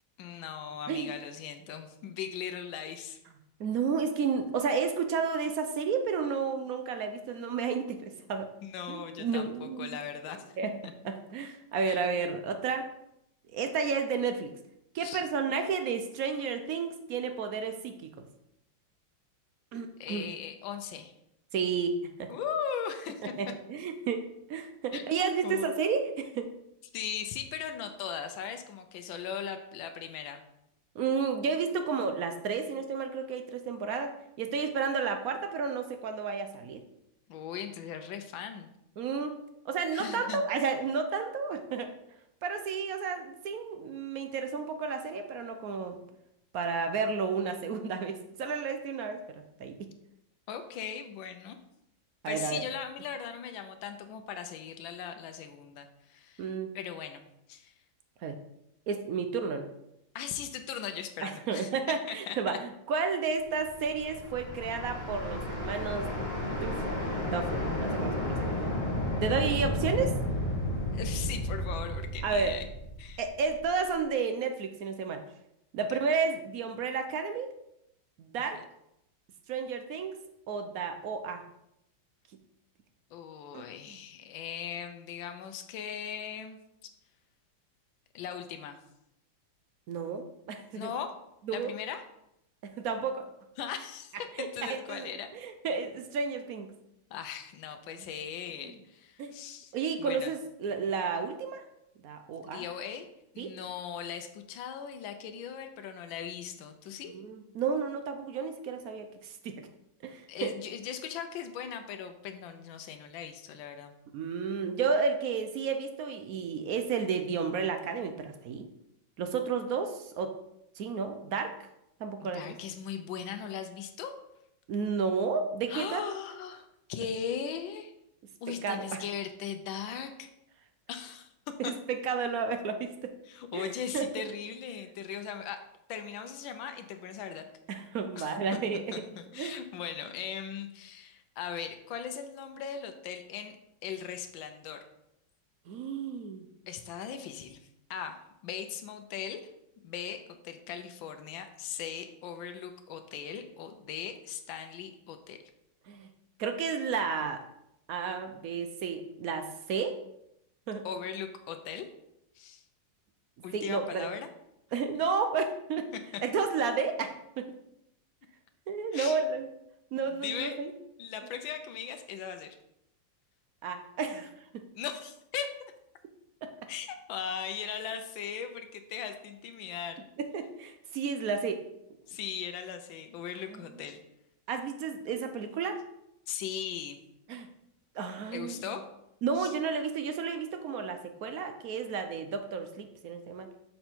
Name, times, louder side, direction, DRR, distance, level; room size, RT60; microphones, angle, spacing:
voice 1, 0.2-3.2 8.6-10.6 10.8-10.9 11.9-12.0 15.0-15.2 20.0-21.1 22.3-23.3 24.9-25.7 26.9-30.4 37.3-38.7 39.9-40.5 50.5-51.6 52.3-56.4 56.7-57.7 60.1-61.7 62.1-62.6 70.9-72.7 73.0-73.2 83.1-86.6 88.1-88.8 90.7-91.1 91.5-92.0 93.6-95.3 97.1-99.7 100.0-100.3 102.4-103.1 103.3-107.1 110.3-113.9 122.2-124.1 125.7-127.9 128.4-130.3 130.9-131.3 131.6-131.7 133.3-135.6 135.9-137.5 138.2-138.4 138.9-143.6 143.8-144.8 146.7-147.6 147.9-149.5 149.8-155.4 160.8-161.9 162.4-162.6 163.4-164.3 165.9-166.0 168.9-169.2 170.2-170.6 171.0-172.5 174.7-175.7 176.7-180.0 182.1-184.0 186.3-187.0 188.3-188.8 189.4-189.5, left 8 dB, 85° left, 7 dB, 1.4 m, -39 dB
voice 2, 3.6-8.5 8.9-10.0 10.6-10.8 11.0-12.9 13.5-14.5 14.9-18.1 19.7-20.3 21.5-22.3 23.4-26.5 30.9-36.8 39.0-39.3 39.7-41.9 42.4-46.0 46.5-49.2 49.6-49.9 52.2-52.7 56.4-56.7 58.2-58.4 58.9-59.7 61.2-66.1 66.6-68.7 69.2-70.1 72.2-72.6 73.2-75.2 75.7-77.5 78.2-78.6 79.5-80.2 80.5-81.4 83.5-84.0 89.9-90.9 91.5-91.7 92.6-93.3 94.4-96.7 97.9-98.1 98.6-98.7 99.2-99.3 99.7-101.6 102.0-102.6 103.4-103.5 107.1-109.7 110.0-110.5 114.1-118.7 119.2-120.4 120.8-121.6 122.0-122.6 124.7-126.0 128.5-129.0 131.6-133.1 133.5-134.1 137.7-139.0 139.4-139.5 145.7-146.5 155.9-156.1 156.4-157.4 157.9-160.0 160.7-160.9 163.5-164.1 164.7-165.9 166.2-167.1 167.4-167.5 168.7-169.5 169.9-170.7 173.6-174.6 176.4-176.5 180.2-181.6 183.5-183.6 184.5-185.8 187.3-187.5 187.9-188.6 189.2-193.5, right 5 dB, 70° right, 7 dB, 0.8 m, -32 dB
sound 1, 63.6-73.6, left 1 dB, 30° left, 2.0 m, -33 dB
6.7 x 4.3 x 4.4 m, 0.82 s
omnidirectional pair, 2.1 m